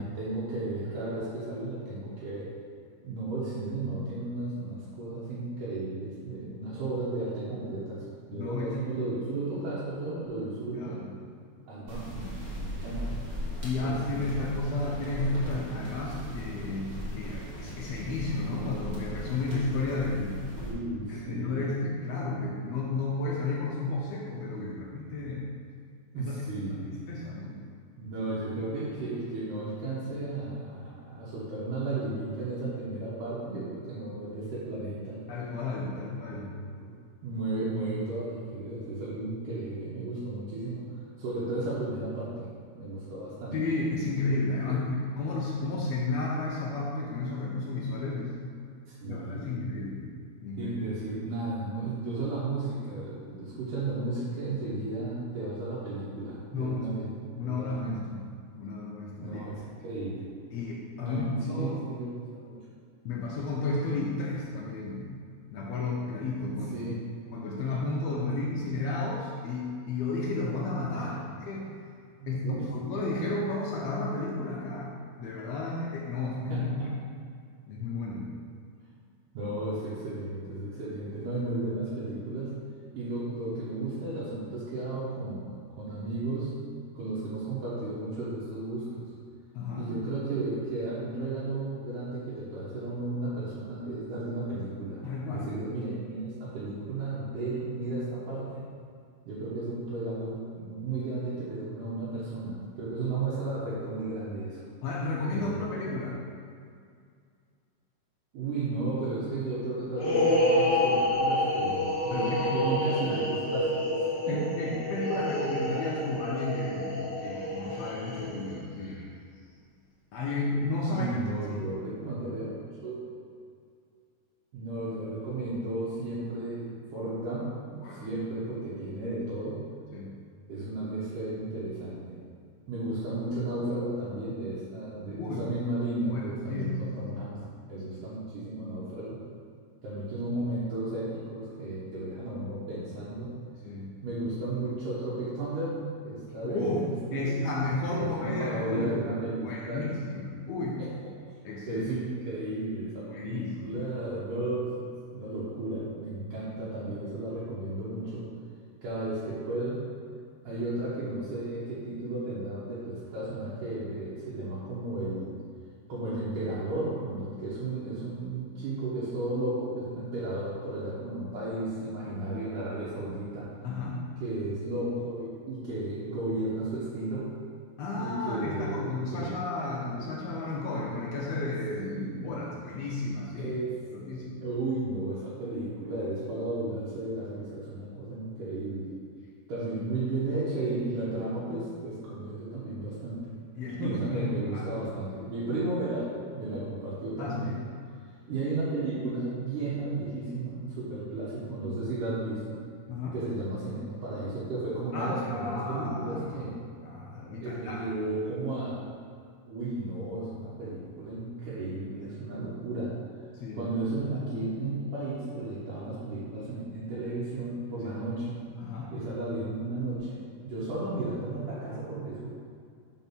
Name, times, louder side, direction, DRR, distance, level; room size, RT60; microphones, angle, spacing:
voice 1, 0.0-2.5 3.0-11.0 11.7-13.2 13.8-14.2 20.5-21.7 24.5-25.1 26.1-26.9 28.0-35.2 36.3-36.9 37.2-40.9 41.2-42.5 42.7-43.6 44.7-44.8 49.0-49.6 50.6-57.1 57.4-58.0 59.2-60.3 61.0-62.6 66.5-67.0 70.9-71.2 72.2-72.7 73.2-73.3 76.5-76.9 79.3-82.5 82.9-86.5 86.9-89.1 89.7-95.0 95.3-98.6 99.3-104.6 105.3-105.8 108.3-114.7 120.9-123.0 124.5-129.7 130.5-132.2 132.7-137.4 137.7-139.2 139.8-143.4 144.0-147.4 147.9-149.9 150.8-150.9 151.7-158.3 158.8-159.9 160.4-165.4 165.9-173.5 174.2-177.3 178.0-179.4 180.0-180.1 181.7-182.2 183.4-183.8 184.4-188.9 189.5-193.3 193.8-197.6 198.3-202.6 203.1-206.6 207.4-208.9 209.5-212.9 213.5-218.4 218.9-222.3, right 2 dB, 70° right, -10 dB, 2.7 m, -34 dB
voice 2, 8.3-8.8 10.7-11.1 13.6-20.4 21.1-25.5 26.1-26.4 26.7-27.6 35.3-36.5 43.5-48.4 49.0-50.1 50.4-50.7 56.5-56.9 57.4-58.3 58.6-59.4 60.5-61.2 61.5-61.8 63.0-65.1 65.5-66.9 67.3-71.7 72.3-74.9 75.2-76.9 77.7-78.3 89.5-89.9 95.0-95.5 104.8-106.2 112.1-113.2 114.3-119.0 120.1-121.1 127.8-128.2 129.9-130.2 135.2-135.4 136.1-136.9 137.9-138.0 143.6-143.9 146.4-146.8 147.1-149.0 149.4-150.8 151.4-151.8 153.1-153.7 173.6-174.0 177.8-181.9 182.2-183.5 183.9-184.4 193.6-194.7 197.2-197.6 202.9-203.2 204.9-206.5 206.8-207.8 213.3-213.6 218.6-218.9, left 3 dB, 80° left, -4 dB, 1.5 m, -33 dB
sound 1, 11.9-20.7, equal, 25° right, 0.9 m, -38 dB
sound 2, 109.9-118.5, left 1 dB, 55° left, 1.2 m, -28 dB
5.6 x 4.4 x 6.0 m, 2.2 s
omnidirectional pair, 3.9 m